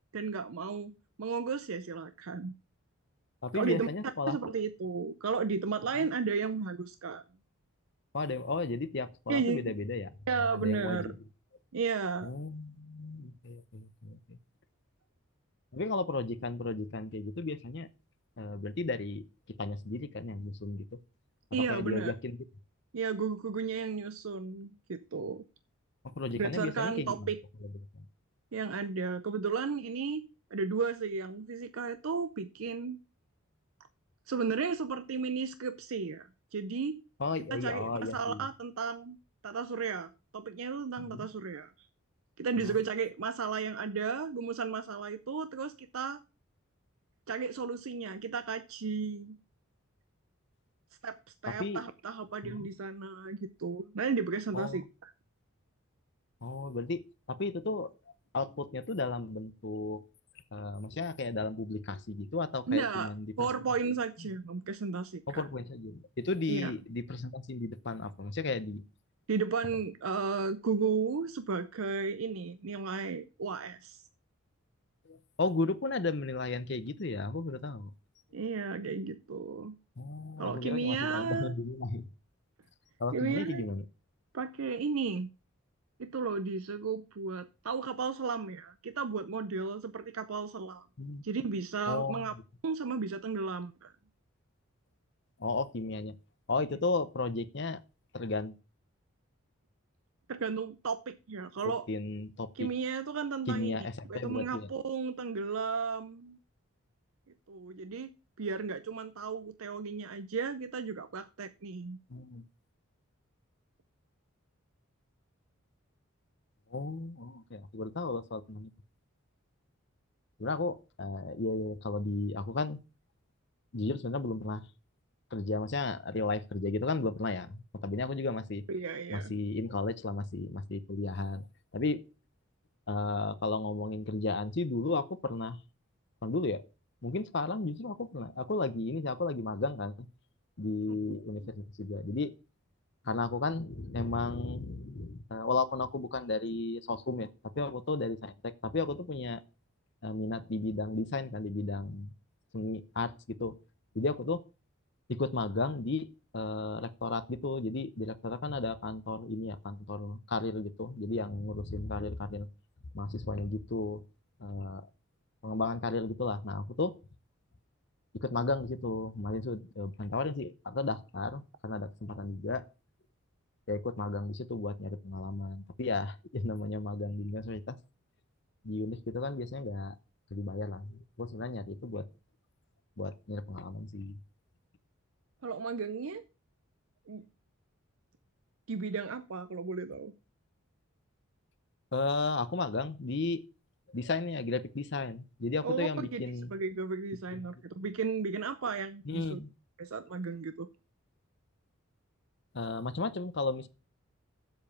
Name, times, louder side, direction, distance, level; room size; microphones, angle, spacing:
voice 1, 0.1-0.9 1.2-2.5 3.5-3.9 4.3-7.2 9.3-9.7 10.3-11.1 11.7-12.3 21.5-22.1 22.9-25.4 26.4-27.4 28.5-33.0 34.3-37.0 37.5-39.2 39.4-41.9 42.4-46.2 47.3-49.4 51.0-51.2 51.4-55.1 62.7-63.1 63.4-65.4 66.5-66.7 69.3-74.0 78.3-79.8 80.4-81.5 83.1-83.7 84.3-85.3 86.0-90.9 91.2-92.3 92.6-93.9 100.3-101.9 102.6-106.4 107.5-108.1 108.4-112.0 128.7-129.3 185.4-186.2 187.1-187.2 188.7-190.1 195.6-196.2 196.5-199.4 199.8-200.7, right 5 dB, 75° right, 0.6 m, -34 dB
voice 2, 3.4-4.4 8.1-10.1 10.5-11.1 12.2-14.4 15.7-17.9 18.4-21.0 21.5-22.4 26.0-27.3 27.9-28.0 37.2-38.4 41.0-41.3 42.6-42.8 51.5-51.8 52.4-52.7 54.5-54.8 56.4-57.9 58.3-60.0 60.5-63.3 65.3-68.8 75.1-77.9 80.0-82.1 83.0-83.8 91.0-91.2 91.9-92.3 95.4-96.2 96.5-97.8 98.1-98.5 101.9-102.7 103.5-104.7 112.1-112.5 116.7-118.7 120.4-122.8 123.7-124.6 125.3-128.6 129.1-131.5 131.7-132.0 132.9-135.6 136.2-136.6 137.0-140.1 140.6-142.3 143.0-147.3 147.6-149.4 150.0-152.1 152.5-153.6 153.9-154.4 155.1-156.1 156.3-162.5 162.9-164.0 164.4-164.9 165.4-166.9 168.1-172.6 173.7-177.8 178.6-180.0 180.3-182.1 183.0-184.1 191.9-193.4 193.9-196.5 199.1-199.5 202.5-203.7, left 3 dB, 50° left, 0.8 m, -34 dB
7.8 x 6.9 x 6.9 m
head